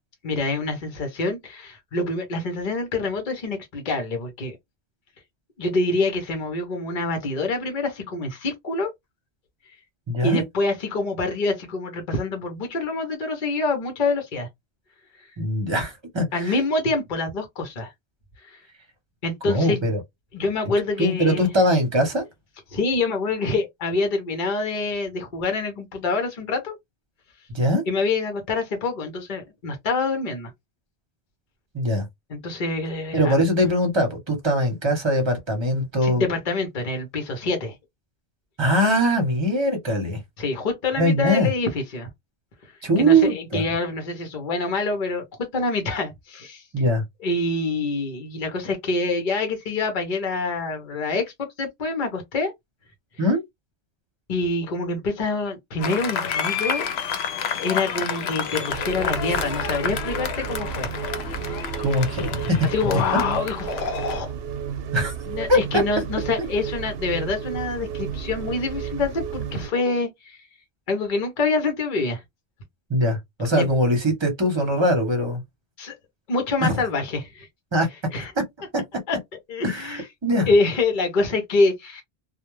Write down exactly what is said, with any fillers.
Mira, es una sensación. Lo primer- la sensación del terremoto es inexplicable porque yo te diría que se movió como una batidora primero, así como en círculo, y ¿Ya? después así como para arriba, así como repasando por muchos lomos de toro seguidos a mucha velocidad. Ya. Al mismo tiempo, las dos cosas. ¿Cómo? Entonces, Pero, yo me acuerdo ¿tú, pero tú que, estabas en casa? sí, yo me acuerdo que había terminado de, de jugar en el computador hace un rato ¿Ya? y me había ido a acostar hace poco, entonces no estaba durmiendo. Ya. Entonces, eh, Pero por a- eso te preguntaba, pues, tú estabas en casa, sí, departamento. departamento en el piso siete. Ah, miércoles. Sí, justo en la Ya, mitad del ya. edificio. Que no sé, Chuta. que no sé si eso es bueno o malo, pero justo en la mitad. Ya. Y, y la cosa es que ya que se yo, apagué la, la Xbox después, me acosté ¿Mm? y como que empieza primero un ruido, era como que te rugiera la tierra, no sabría explicarte cómo fue. ¿Cómo que? Así como, ¿Cómo? wow, no, es que no, no sé, es una, de verdad es una descripción muy difícil de hacer porque fue algo que nunca había sentido en mi vida. Ya. O sea, De- como lo hiciste tú, sonó raro, pero. Mucho más salvaje. Ya. Eh, la cosa es que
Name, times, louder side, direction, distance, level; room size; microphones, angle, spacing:
voice 1, 0.2-4.6 5.6-8.9 10.2-14.5 16.3-17.9 18.4-18.6 19.2-19.9 20.3-21.5 22.7-26.8 27.9-30.5 32.3-33.4 36.0-37.7 40.4-42.1 43.0-45.3 45.5-46.6 47.2-51.3 51.6-52.5 54.3-56.9 57.5-60.9 61.4-61.6 62.7-64.3 65.3-70.4 70.9-72.2 73.6-73.7 75.8-75.9 76.3-77.5 78.1-78.3 79.1-79.2 79.5-80.0 80.5-82.0, left 3 dB, 50° left, 0.9 m, -26 dB
voice 2, 10.1-10.4 15.4-16.6 19.4-20.0 20.6-20.7 21.0-22.3 27.5-27.8 31.7-32.1 33.1-36.2 38.6-40.2 41.0-41.5 42.8-43.6 46.7-47.0 53.2-53.4 61.8-62.6 62.9-63.2 64.9-65.1 65.5-65.8 66.4-66.5 72.9-75.4 76.6-76.7 77.7-77.9 78.7-78.8 79.6-80.5, equal, 30° right, 0.8 m, -21 dB
Applause, 55.8-64.2, left 7 dB, 80° left, 0.8 m, -30 dB
sound 1, 58.7-69.7, right 8 dB, 75° right, 0.8 m, -32 dB
2.3 x 2.1 x 3.0 m
omnidirectional pair, 1.1 m